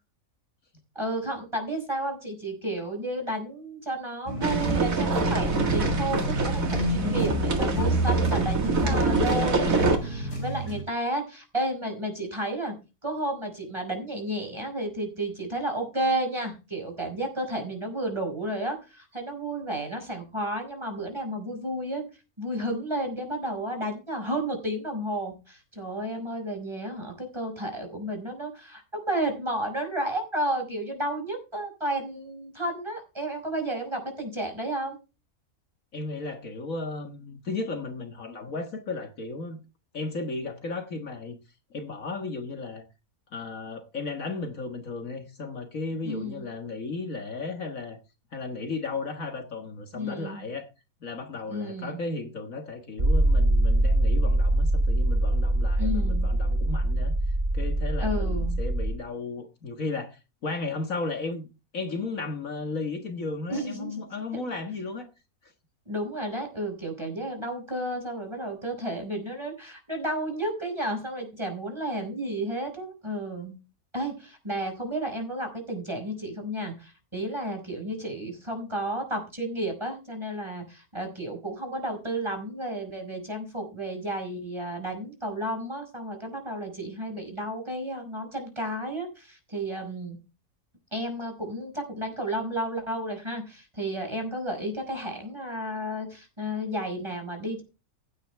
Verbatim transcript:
Ừ, không, tại biết sao không? Chị chỉ, kiểu như, đánh cho nó vui, đánh cho nó khỏe một tí thôi chứ cũng không phải chuyên nghiệp để mà vô sân mà đánh, ơ, lê với lại người ta á. Ê, mà mà chị thấy là có hôm mà chị mà đánh nhẹ nhẹ á thì thì thì chị thấy là ô kê nha, kiểu, cảm giác cơ thể mình nó vừa đủ rồi á, thấy nó vui vẻ, nó sảng khoái. Nhưng mà bữa nào mà vui vui á, vui hứng lên cái bắt đầu á đánh là hơn một tiếng đồng hồ. Trời ơi, em ơi, về nhà á hả, cái cơ thể của mình nó nó nó mệt mỏi, nó rã rời, kiểu như đau nhức á, toàn thân á. Em em có bao giờ em gặp cái tình trạng đấy không? Em nghĩ là kiểu ờ, thứ nhất là mình mình hoạt động quá sức, với lại kiểu em sẽ bị gặp cái đó khi mà em bỏ, ví dụ như là ờ, em đang đánh bình thường bình thường đi, xong rồi cái ví dụ như Ừ, là nghỉ lễ hay là hay là nghỉ đi đâu đó hai ba tuần rồi xong đánh ừ, lại á, là bắt đầu là có ừ, cái hiện tượng đó. Tại kiểu mình mình đang nghỉ vận động á, xong tự nhiên mình vận động lại mà mình ừ, vận động cũng mạnh nữa, cái thế là mình ừ. sẽ bị đau. Nhiều khi là qua ngày hôm sau là em em chỉ muốn nằm ờ, lì ở trên giường đó, em không em không muốn làm cái gì luôn á. Đúng rồi đấy, ừ, kiểu cảm giác là đau cơ, xong rồi bắt đầu cơ thể mình nó nó nó đau nhức cái nhở, xong rồi chả muốn làm gì hết á. Ừ. Ê, mà không biết là em có gặp cái tình trạng như chị không nha. Ý là kiểu như chị không có tập chuyên nghiệp á, cho nên là ờ, kiểu cũng không có đầu tư lắm về về về trang phục, về giày à, đánh cầu lông á, xong rồi cái bắt đầu là chị hay bị đau cái à, ngón chân cái á. Thì ừm, em ờ, cũng chắc cũng đánh cầu lông lâu lâu rồi ha. Thì ờ, em có gợi ý các cái hãng ờ, ờ, giày nào mà đi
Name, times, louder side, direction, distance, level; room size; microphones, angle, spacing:
voice 1, 1.0-12.8 13.0-22.1 22.4-35.0 46.0-46.5 49.9-50.4 51.5-52.0 55.8-56.3 58.0-58.6 63.5-64.0 64.3-64.5 65.9-73.6 73.9-90.2 90.9-97.6, right 1 dB, 15° right, 5.6 m, -32 dB
sound 1, 4.3-10.8, equal, 85° left, 4.5 m, -29 dB
sound 2, 4.4-10.0, right 3 dB, 65° right, 2.4 m, -26 dB
voice 2, 35.9-39.6 39.9-41.4 41.7-42.9 43.3-48.0 48.3-50.7 51.0-57.1 57.5-61.5 61.7-65.1, left 3 dB, 65° left, 1.9 m, -34 dB
sound 3, 53.0-58.9, right 1 dB, 40° right, 2.1 m, -23 dB
15.5 x 9.8 x 3.4 m
omnidirectional pair, 1.6 m